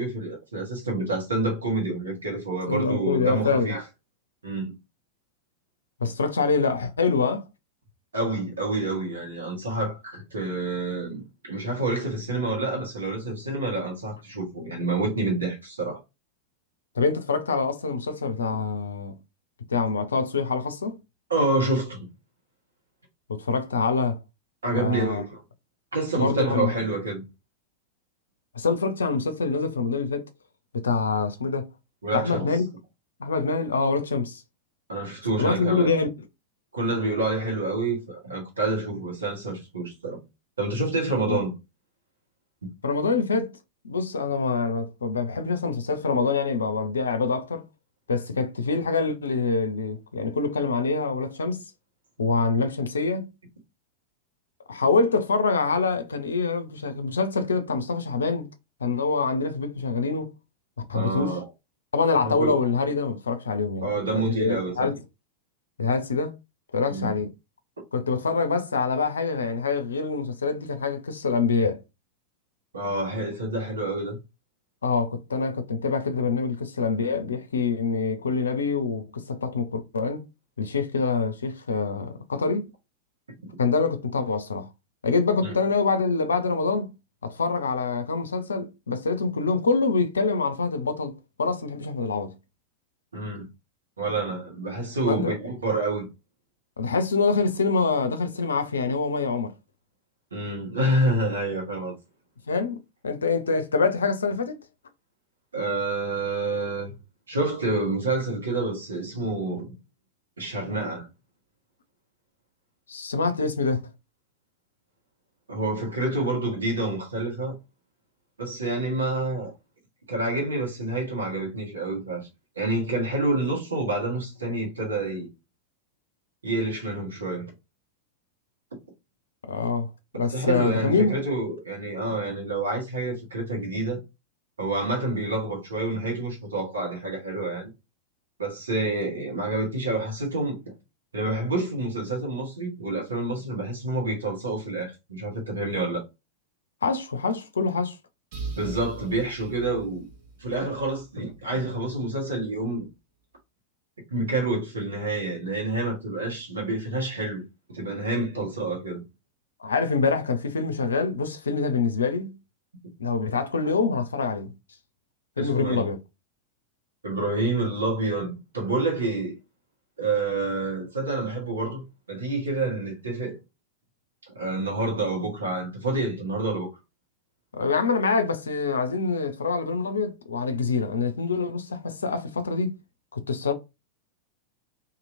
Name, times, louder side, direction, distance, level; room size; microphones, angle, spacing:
voice 1, 0.0-3.8 4.4-4.8 8.1-16.0 21.3-22.1 24.6-25.4 25.9-27.3 32.0-32.5 34.9-35.9 36.7-40.2 40.6-41.5 42.6-42.7 60.9-61.4 62.2-62.7 63.8-64.9 66.9-67.1 72.7-74.2 85.4-85.5 93.1-93.5 94.0-96.1 100.3-101.9 105.5-106.9 107.3-109.8 110.4-111.1 115.5-117.5 118.4-119.5 120.1-122.3 122.5-125.3 126.4-127.5 130.3-134.0 134.6-137.7 138.4-140.6 141.1-146.0 148.6-150.1 150.4-152.9 154.1-159.0 165.4-165.9 167.0-169.4 170.0-173.4 174.3-176.7, right 2 dB, 75° right, 1.3 m, -28 dB
voice 2, 2.7-3.7 6.0-7.4 17.0-19.2 19.7-21.0 23.3-24.2 24.7-25.2 26.2-26.7 28.5-30.3 30.7-31.7 32.1-32.6 33.2-34.4 35.4-36.1 41.3-41.4 42.8-43.5 43.8-47.6 48.1-51.6 52.2-53.3 54.7-58.5 58.8-60.3 60.9-61.4 61.9-64.9 65.8-66.3 66.7-67.3 67.9-71.8 74.8-80.2 80.6-82.7 83.6-84.7 85.0-86.9 87.2-92.3 95.1-95.4 96.8-99.5 102.5-104.6 112.9-113.8 129.4-129.9 130.1-131.1 146.8-148.0 158.4-158.5 159.6-162.4 163.0-164.5 165.4-166.0 177.5-182.8 183.1-183.5, left 4 dB, 70° left, 0.5 m, -25 dB
sound 1, 148.3-152.0, right 4 dB, 55° right, 0.8 m, -40 dB
2.8 x 2.7 x 2.5 m
figure-of-eight pair, 90°, 0 cm